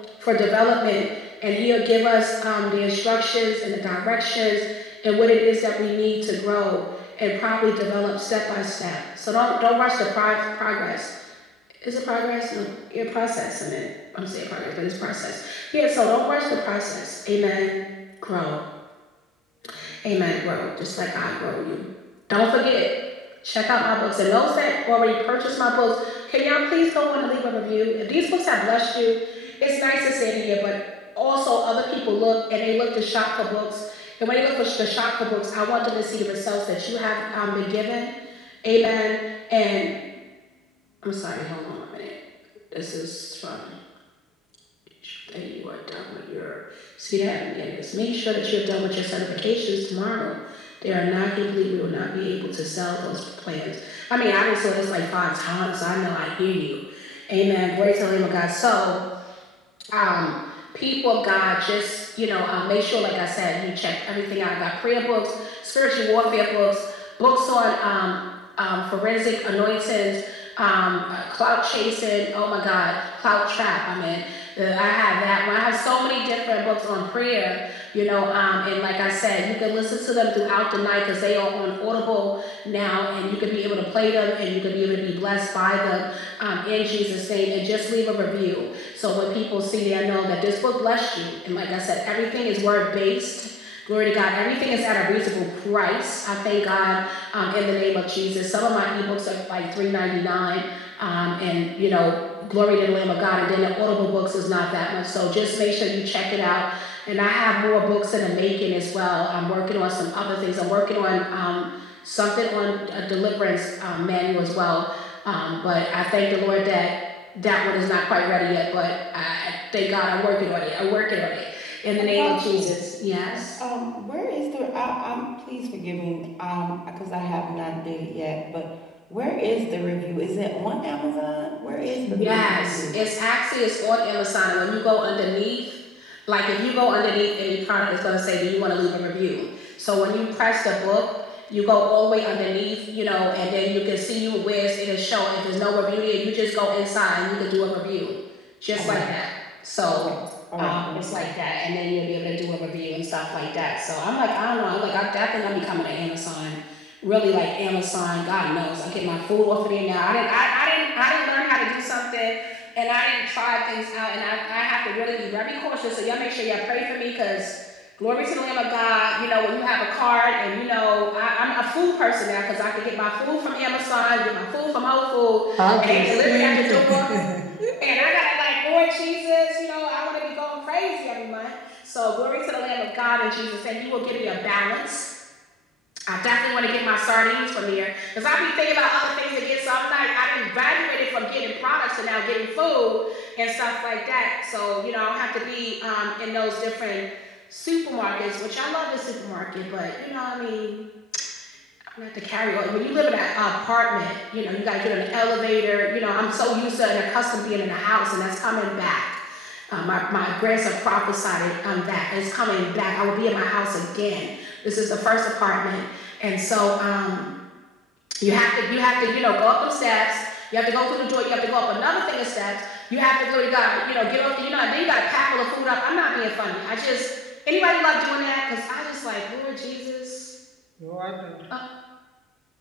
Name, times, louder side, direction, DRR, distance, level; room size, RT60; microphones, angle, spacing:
voice 1, 0.3-1.0 1.4-6.8 7.2-11.1 11.8-12.7 12.9-13.9 14.1-17.8 18.3-18.6 19.7-21.8 22.3-22.8 23.4-30.7 31.2-33.7 33.9-38.1 38.6-39.2 39.5-39.9 41.0-41.8 42.7-43.6 45.3-45.6 45.9-46.0 46.3-46.6 47.0-50.3 50.8-53.2 53.5-59.0 59.9-60.3 60.7-66.8 67.2-68.2 68.6-72.9 73.2-102.1 102.5-111.7 112.0-116.9 117.4-123.5 132.1-135.6 136.3-139.5 139.8-141.0 141.5-148.1 148.6-149.3 149.6-150.1 150.6-156.6 157.0-162.3 162.8-167.5 168.0-177.1 177.8-181.5 182.0-185.0 186.1-197.0 197.5-199.0 199.2-200.7 202.0-209.0 209.3-217.3 218.2-220.1 220.3-227.0 227.5-230.1 231.5-231.6, left 3 dB, 60° left, 0 dB, 0.8 m, -23 dB
voice 2, 122.0-122.7 123.3-128.7 129.1-132.9 148.7-149.1 150.0-150.2 150.5-151.2, equal, 5° left, -3 dB, 2.5 m, -28 dB
voice 3, 175.6-178.1 230.8-231.4, right 3 dB, 55° right, 3 dB, 1.1 m, -24 dB
11.0 x 7.9 x 2.6 m, 1.3 s
figure-of-eight pair, 55°, 0 cm